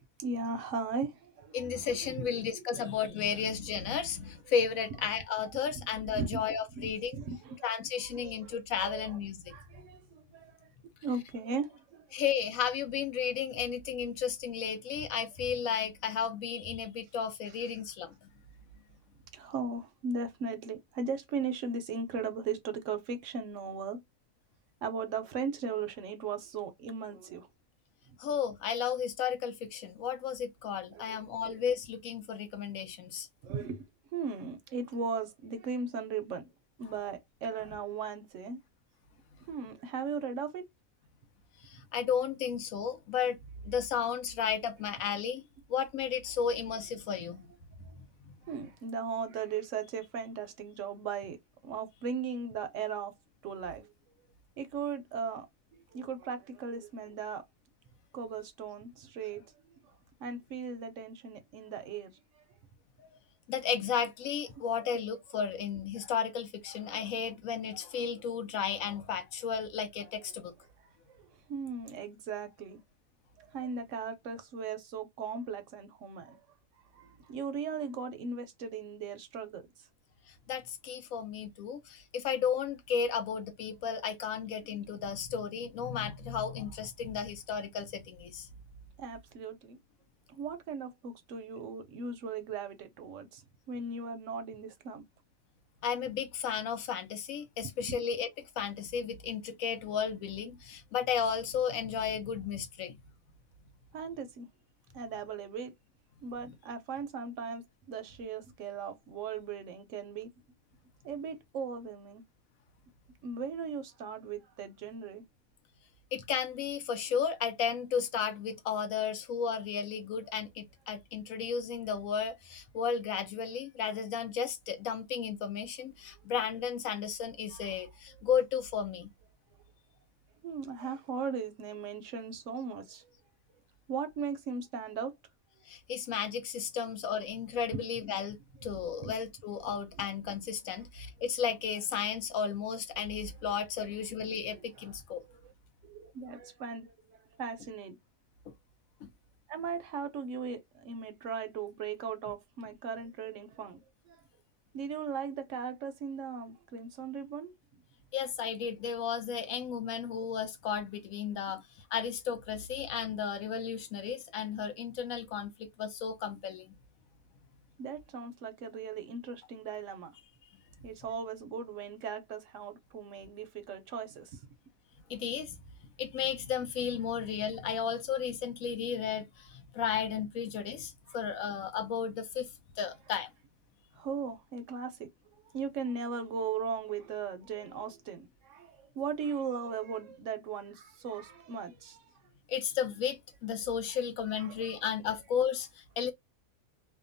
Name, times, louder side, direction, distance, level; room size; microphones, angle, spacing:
voice 1, 0.2-3.0 5.4-6.4 6.7-7.7 8.0-8.6 8.8-9.2 9.5-10.7 11.0-12.1 17.5-17.6 19.3-24.0 24.8-27.5 30.9-31.6 33.4-33.9 34.1-36.5 36.8-38.6 39.4-40.7 47.8-48.0 48.4-51.4 51.6-53.1 53.4-53.9 54.6-55.5 55.7-57.5 58.1-59.4 60.2-62.4 64.8-64.9 71.1-72.8 73.4-76.4 76.9-79.6 89.0-89.8 90.3-93.4 93.7-95.0 97.9-98.0 103.9-104.5 104.9-105.7 106.2-110.3 111.0-112.2 113.2-115.2 127.5-127.8 130.4-133.1 133.9-135.1 139.0-139.1 144.5-144.8 145.2-145.5 145.8-148.0 149.5-153.8 154.1-154.2 154.7-157.5 167.8-170.2 170.8-174.4 181.1-181.2 184.0-185.1 185.4-192.1 194.4-194.8, right 5 dB, 70° right, 0.8 m, -38 dB
voice 2, 1.5-7.2 7.6-9.6 12.1-18.3 28.2-33.3 41.6-43.4 43.6-47.4 63.5-70.5 80.5-88.5 95.8-98.3 98.6-103.0 116.1-129.1 135.7-145.2 149.0-149.1 158.1-161.6 161.9-166.8 175.1-175.6 176.0-182.5 182.8-183.3 192.5-196.1, left 7 dB, 75° left, 1.0 m, -33 dB
2.7 x 2.2 x 2.4 m
omnidirectional pair, 1.5 m